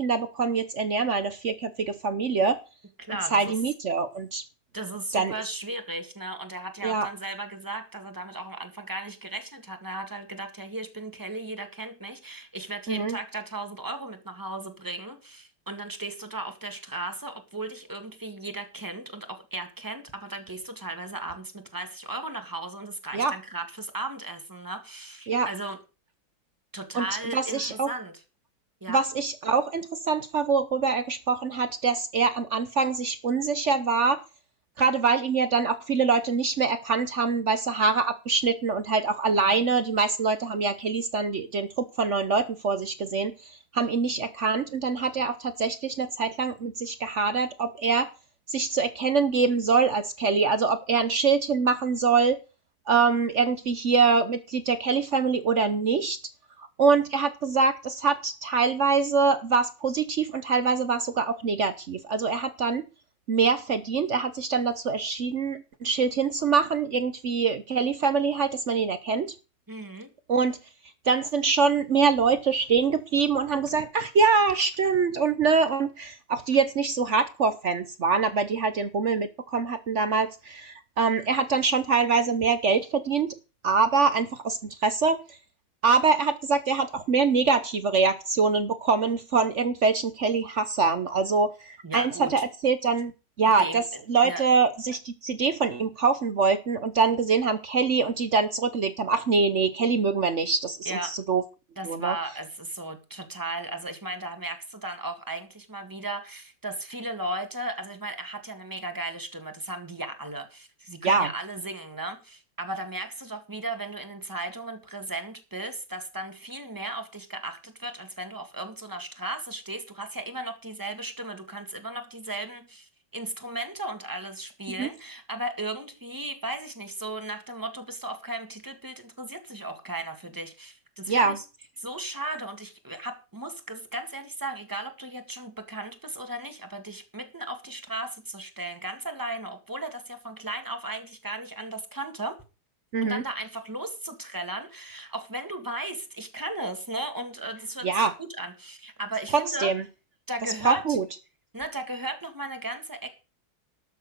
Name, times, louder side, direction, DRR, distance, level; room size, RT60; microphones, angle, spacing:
voice 1, 0.0-2.6 3.3-4.4 5.1-5.3 6.8-7.1 12.9-13.2 23.1-23.3 25.3-25.5 26.9-27.1 27.3-27.9 28.9-34.2 34.8-48.1 48.5-52.4 52.9-56.2 56.6-62.9 63.3-69.3 70.3-70.6 71.1-83.3 83.6-85.2 85.8-93.1 93.4-93.8 94.1-101.4 101.8-102.1 111.0-111.3 124.8-124.9 131.1-131.4 142.9-143.2 147.8-148.1 149.5-149.8 150.6-151.0, right 5 dB, 65° right, 11 dB, 0.7 m, -24 dB
voice 2, 3.1-3.5 4.7-25.8 26.7-28.1 28.8-29.0 39.3-39.7 69.7-70.1 91.8-92.3 93.6-94.4 100.9-101.1 101.8-131.4 131.8-142.4 143.0-149.7 150.3-150.8 151.5-153.1, right 2 dB, 10° right, 6 dB, 1.7 m, -36 dB
12.5 x 6.8 x 6.5 m, 0.33 s
omnidirectional pair, 2.3 m